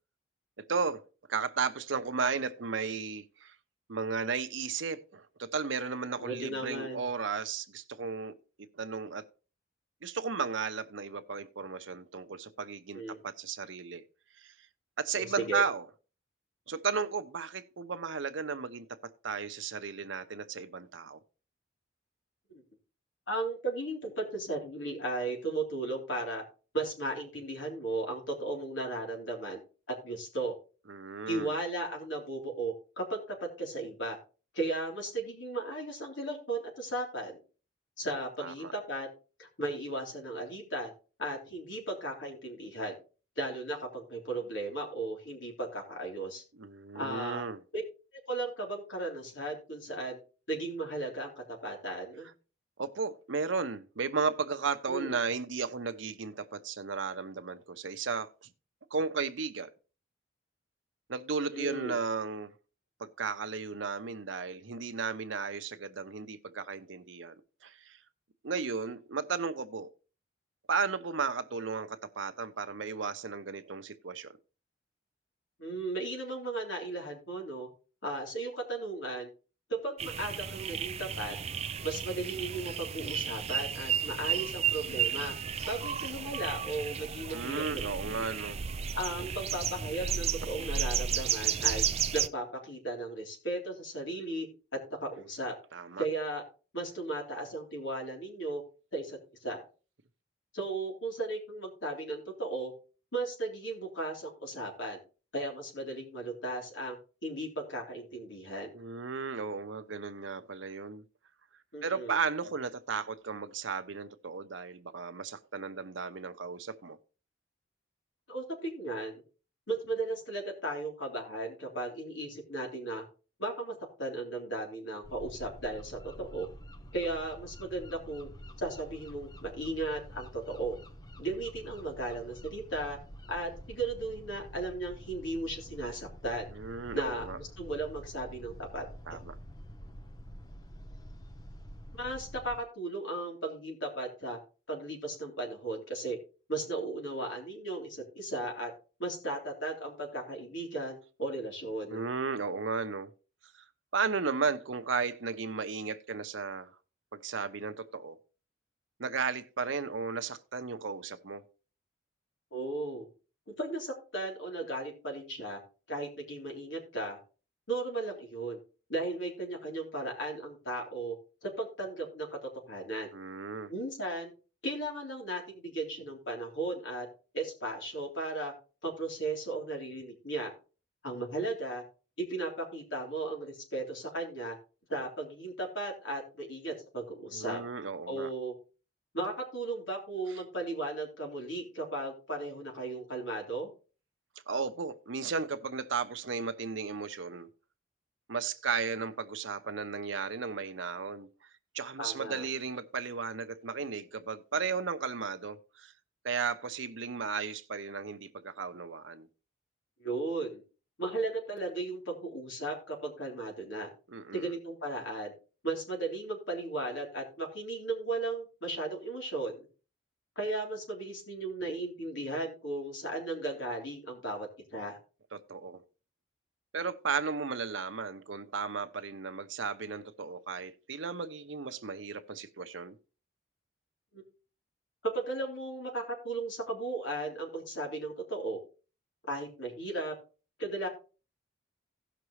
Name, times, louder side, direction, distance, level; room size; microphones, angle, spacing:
voice 1, 0.7-1.0 1.3-3.5 3.9-8.3 8.7-9.2 10.0-14.0 14.4-14.5 15.0-15.8 16.7-18.9 19.2-21.2 30.9-31.5 38.4-38.7 46.6-47.6 52.8-58.5 58.9-59.7 61.1-62.5 63.0-67.3 67.6-68.0 68.4-69.9 70.7-74.4 87.3-88.6 95.7-96.0 108.7-111.0 111.8-117.0 136.5-137.4 139.1-139.4 151.9-153.1 153.9-156.7 157.1-158.2 159.0-161.4 173.1-173.7 187.3-188.3 194.5-197.5 198.3-201.3 201.7-205.9 206.2-209.3 214.1-214.5 225.3-225.8 226.7-232.9, right 5 dB, 90° right, 0.8 m, -34 dB
voice 2, 6.2-7.0 12.9-13.2 15.1-15.6 22.5-22.6 23.3-26.4 26.7-29.6 29.9-30.5 31.3-33.2 33.6-34.2 34.5-37.4 38.0-39.1 39.4-40.9 41.2-43.0 43.4-46.4 46.9-47.5 47.7-47.8 48.3-50.2 50.5-51.3 51.6-52.3 54.9-55.2 61.5-62.0 75.6-77.7 78.0-79.3 79.8-81.3 81.8-85.3 85.7-87.6 88.1-88.3 88.9-91.8 92.1-94.5 94.9-95.5 96.0-96.4 96.7-98.6 98.9-99.6 100.5-102.7 103.1-105.0 105.3-107.0 107.2-108.7 111.7-112.2 118.3-119.2 119.7-123.0 123.4-126.5 126.9-128.3 128.6-130.8 131.2-133.0 133.3-136.5 136.9-139.2 141.9-144.4 144.7-146.2 146.5-148.7 149.0-152.0 162.5-163.1 163.6-165.6 165.9-167.2 167.7-168.6 168.9-171.1 171.4-172.4 172.7-173.1 173.7-174.3 174.6-177.1 177.3-178.5 178.8-180.5 181.0-181.8 182.3-184.6 184.9-187.6 188.1-188.5 189.1-193.7 202.0-202.4 210.0-210.6 211.0-213.9 214.3-215.3 215.6-219.6 220.4-225.0 234.1-234.2 235.1-238.6 239.3-240.1 240.6-240.9, right 2 dB, 85° left, 3.6 m, -36 dB
sound 1, 80.0-92.3, right 8 dB, 35° right, 0.4 m, -33 dB
sound 2, 125.0-142.6, equal, 20° left, 0.6 m, -48 dB
17.0 x 6.0 x 3.2 m
head